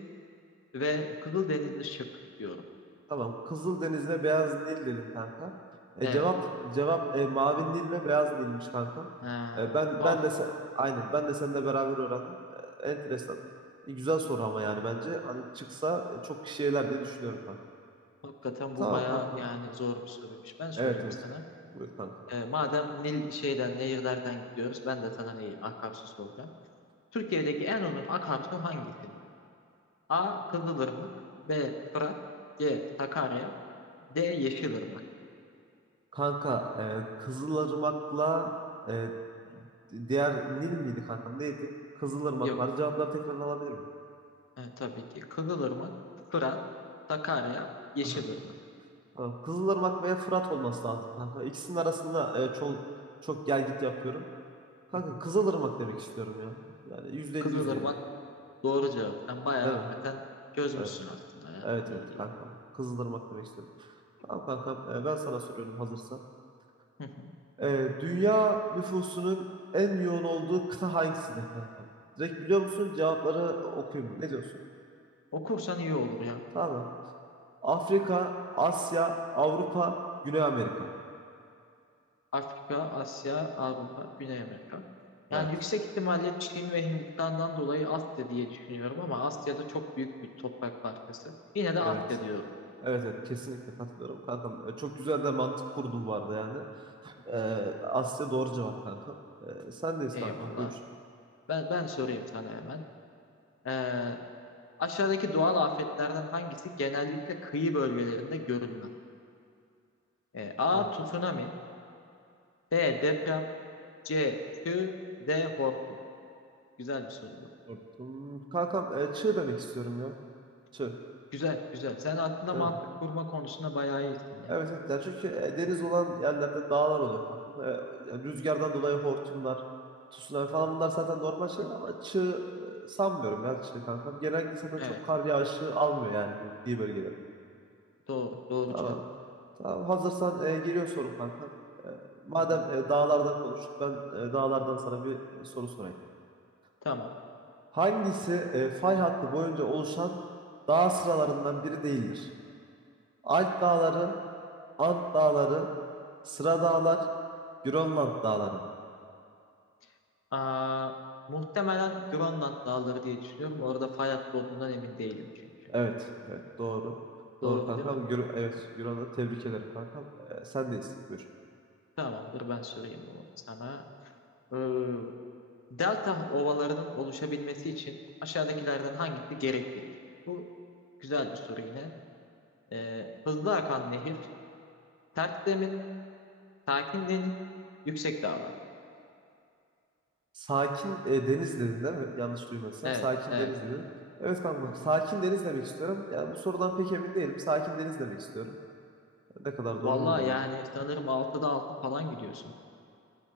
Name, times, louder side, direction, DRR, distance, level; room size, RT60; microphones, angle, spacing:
voice 1, 0.7-2.1 2.4-2.6 6.0-6.3 9.2-10.2 18.2-21.4 22.3-26.5 27.1-29.1 30.1-31.1 31.4-32.1 32.6-33.5 34.1-35.0 42.4-42.6 44.6-45.9 46.3-46.6 47.1-48.5 55.1-55.2 57.4-58.0 58.6-59.8 60.0-60.2 60.6-62.2 67.0-67.3 75.3-76.4 82.3-84.8 85.3-90.1 90.6-92.4 97.3-97.4 100.1-100.7 101.5-102.8 103.6-104.2 104.8-108.9 110.3-111.5 112.7-113.5 114.1-114.4 114.6-115.8 116.8-117.5 121.3-124.5 134.8-135.0 138.1-139.0 146.8-147.1 160.3-160.9 161.3-165.2 167.4-167.9 172.0-173.2 173.5-173.8 174.5-175.1 175.7-178.0 178.2-179.8 180.3-180.5 181.0-181.9 182.7-184.2 185.1-185.8 186.7-187.3 187.9-188.5 192.8-193.5 194.6-194.7 199.8-202.5, left 3 dB, 85° left, 7 dB, 0.6 m, -32 dB
voice 2, 3.1-5.5 6.0-9.1 9.5-10.3 10.8-13.4 13.9-17.6 18.8-19.4 20.8-21.1 21.7-22.1 36.1-38.5 38.8-39.1 39.5-39.6 39.9-43.8 48.0-48.2 49.2-52.8 53.2-54.2 54.9-57.9 59.6-59.8 60.7-60.9 61.6-62.5 62.7-63.6 64.2-66.2 67.6-69.4 69.7-71.7 72.2-74.4 76.5-76.9 77.6-80.0 80.2-80.9 85.3-85.5 91.8-92.0 92.8-93.6 94.0-96.6 97.0-99.1 99.4-100.7 110.7-110.9 117.7-120.2 120.7-120.9 122.5-122.7 124.5-129.6 130.1-133.6 133.9-137.1 138.7-139.0 139.6-141.5 141.8-142.0 142.3-145.9 147.7-150.2 150.7-152.3 153.2-154.2 154.8-155.7 156.3-157.0 157.6-158.6 165.7-167.0 167.4-171.2 190.4-193.8 194.2-198.6 199.4-200.4, right 2 dB, 25° right, 5 dB, 0.4 m, -31 dB
11.0 x 4.9 x 4.4 m, 2.5 s
head